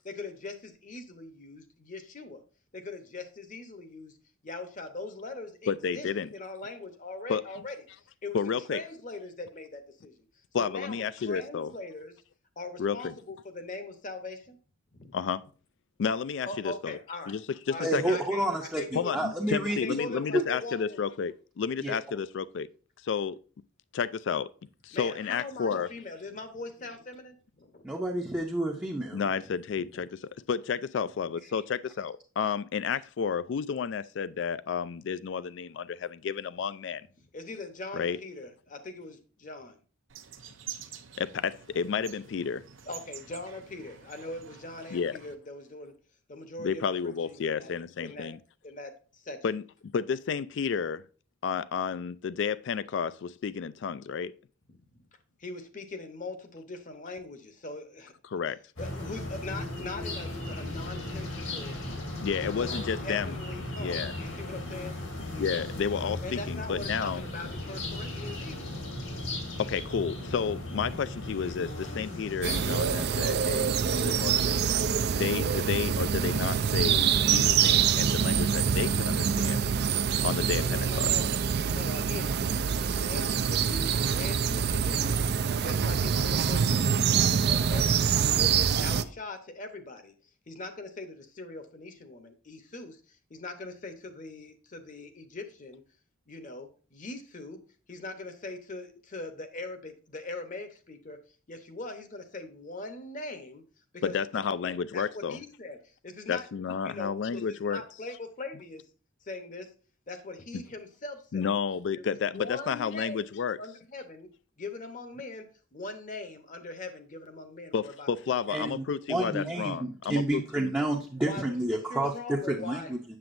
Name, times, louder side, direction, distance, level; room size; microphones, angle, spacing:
voice 1, 0.0-2.4 2.7-4.1 4.4-7.8 8.2-8.4 8.7-10.3 10.5-12.1 12.6-14.6 14.9-15.2 16.4-17.3 17.7-19.1 19.8-21.1 24.9-27.9 29.4-29.9 37.3-39.8 42.9-45.9 46.3-47.7 48.0-48.3 48.6-49.4 54.7-55.0 55.4-58.1 58.8-61.8 62.3-64.9 66.2-68.7 79.5-79.6 80.3-81.4 81.7-82.4 82.8-85.2 85.6-88.0 88.3-90.1 90.5-95.8 96.3-97.6 97.9-101.2 101.5-103.6 103.9-104.2 104.6-106.5 106.8-108.8 109.2-109.7 110.1-111.5 111.9-113.2 113.6-114.3 114.6-115.4 115.7-118.1 121.2-122.9, left 2 dB, 40° left, 0.8 m, -41 dB
voice 2, 5.7-6.3 7.3-7.4 8.3-8.8 10.5-11.7 12.8-13.1 15.1-15.4 16.0-17.0 17.3-17.4 17.7-18.2 18.9-22.7 23.0-23.4 23.9-24.5 24.8-25.9 29.1-37.0 37.9-38.2 41.2-42.6 44.9-45.2 46.6-48.4 49.4-49.6 49.9-51.0 51.4-54.3 58.3-58.6 62.2-63.4 63.8-64.1 65.4-67.2 69.6-74.7 75.1-79.6 80.2-81.1 104.0-105.4 106.3-107.8 110.5-110.6 111.3-113.6 117.7-120.7, left 6 dB, 60° left, 0.3 m, -31 dB
voice 3, 17.8-19.8 20.3-20.4 21.8-22.0 27.8-29.2 118.5-118.7 119.1-123.0, right 1 dB, 10° right, 0.6 m, -30 dB
sound 1, 40.1-45.4, right 9 dB, 75° right, 0.7 m, -47 dB
sound 2, 58.8-72.8, left 1 dB, 80° left, 2.0 m, -36 dB
sound 3, 72.4-89.0, right 7 dB, 55° right, 0.4 m, -25 dB
7.6 x 7.0 x 2.5 m
head